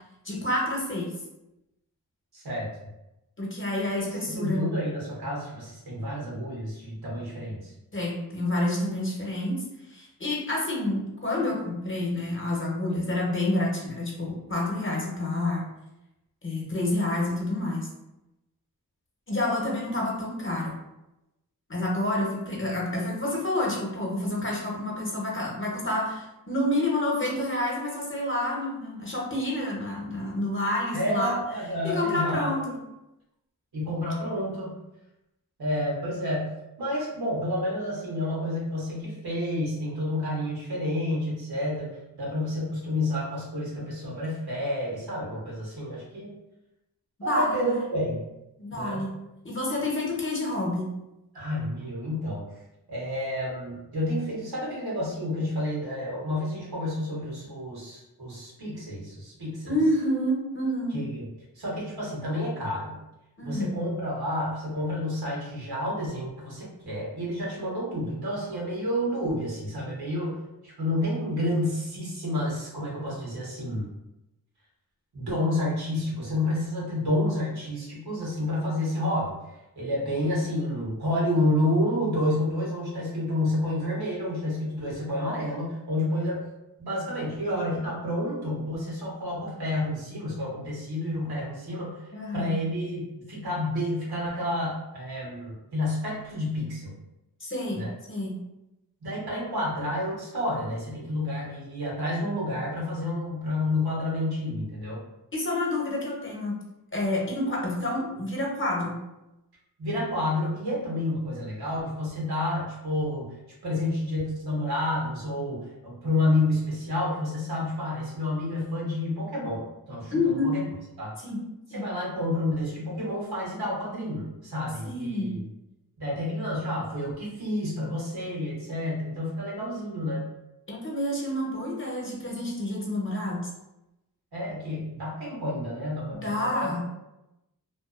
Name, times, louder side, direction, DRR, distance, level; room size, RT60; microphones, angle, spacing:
voice 1, 0.2-1.1 3.4-4.6 7.9-9.6 9.9-15.6 16.4-17.9 19.3-20.7 21.7-31.3 31.8-32.8 47.2-47.8 48.6-49.1 49.4-50.9 59.7-61.0 63.4-63.7 92.1-92.5 97.4-98.3 105.3-106.6 106.9-109.0 120.1-120.6 121.2-121.4 121.7-121.8 124.8-125.3 130.7-133.5 136.1-136.8, left 1 dB, 35° left, -3 dB, 0.9 m, -28 dB
voice 2, 2.3-2.7 4.0-7.7 30.9-32.5 33.7-34.7 35.6-36.5 36.8-46.3 47.2-48.2 48.7-49.1 51.3-52.4 52.9-59.8 60.9-61.2 61.6-63.0 63.4-70.4 70.6-73.9 75.1-79.4 79.8-86.4 86.8-92.0 92.3-96.9 97.7-97.9 99.0-105.0 109.8-113.3 113.6-120.7 121.0-121.1 121.7-125.4 126.0-130.3 134.3-136.8, left 1 dB, 80° right, -4 dB, 1.0 m, -29 dB
2.6 x 2.2 x 2.4 m, 0.92 s
cardioid pair, 40°, 37 cm